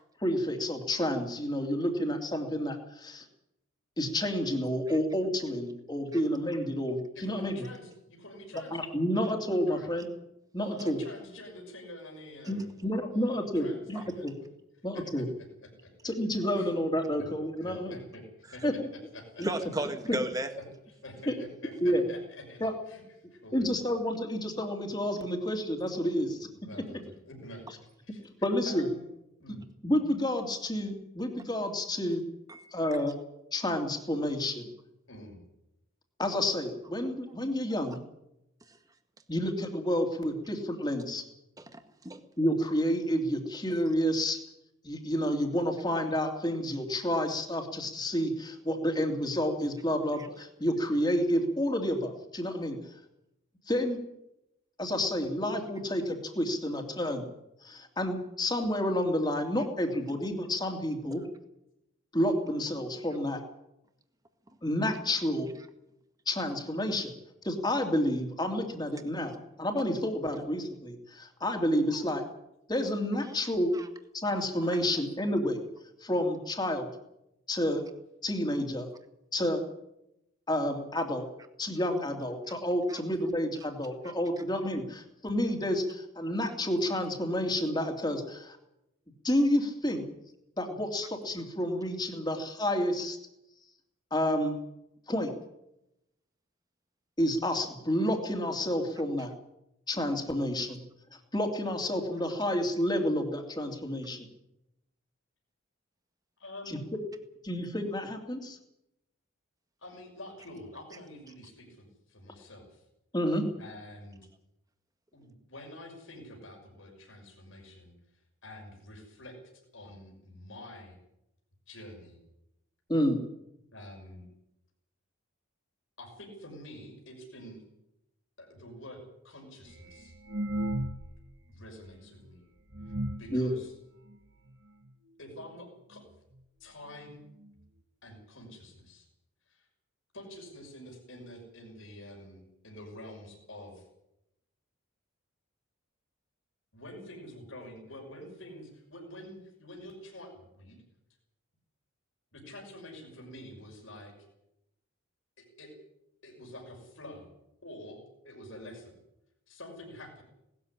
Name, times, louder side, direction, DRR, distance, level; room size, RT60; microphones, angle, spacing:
voice 1, 0.2-3.2 4.0-7.5 8.7-10.1 10.5-11.0 12.5-14.3 14.8-15.3 16.0-17.9 18.6-18.7 19.4-19.5 21.3-21.4 21.8-22.0 22.6-22.7 23.5-26.5 28.4-28.8 29.8-32.2 32.7-33.1 33.5-34.6 36.2-38.0 39.3-41.2 42.4-44.4 44.8-52.8 53.7-54.0 54.8-57.2 57.6-61.2 62.1-63.4 64.6-65.5 66.3-67.1 67.4-72.2 72.7-73.7 74.2-75.6 76.0-76.9 77.5-77.8 78.2-78.9 79.3-79.6 80.5-81.2 81.6-88.6 89.2-90.0 90.6-93.2 94.1-94.6 95.1-95.3 97.2-99.3 99.9-100.8 101.3-104.3 106.7-106.8 107.4-108.6 113.1-113.4 122.9-123.2 133.3-133.5, equal, 20° left, 4 dB, 3.0 m, -30 dB
voice 2, 7.1-8.8 9.7-9.9 10.7-14.3 14.9-15.2 15.6-16.1 16.5-16.7 17.2-17.3 17.6-19.5 20.6-20.7 21.0-23.0 23.3-23.9 26.2-27.7 28.0-28.2 28.6-29.0 29.4-29.6 35.1-35.4 106.4-106.8 109.8-112.8 113.6-114.2 115.1-117.9 118.4-120.9 121.7-122.2 123.7-124.3 126.0-127.6 128.4-130.1 131.5-132.5 132.8-132.9 133.2-133.7 135.2-136.0 136.6-137.2 138.0-139.1 139.5-139.7 140.1-143.9 146.7-150.8 152.3-154.1 155.4-155.7 156.2-157.3 157.6-158.9 159.5-160.2, left 1 dB, 70° left, 0 dB, 6.2 m, -47 dB
voice 3, 19.4-20.5 32.1-32.2 32.5-32.8 38.7-38.8 41.6-42.2 71.9-72.0 73.7-73.9 74.7-74.8 82.5-82.6 82.9-83.0, right 1 dB, 15° right, 7 dB, 1.8 m, -35 dB
sound 1, 129.7-131.3 131.6-131.7 132.3-132.4 132.7-133.4 134.1-134.2 134.5-134.6 134.8-135.1 136.0-136.1 136.3-136.4 137.1-137.2 137.4-137.5, right 1 dB, 60° right, 1.8 m, -35 dB
19.5 x 13.5 x 10.0 m, 0.84 s
head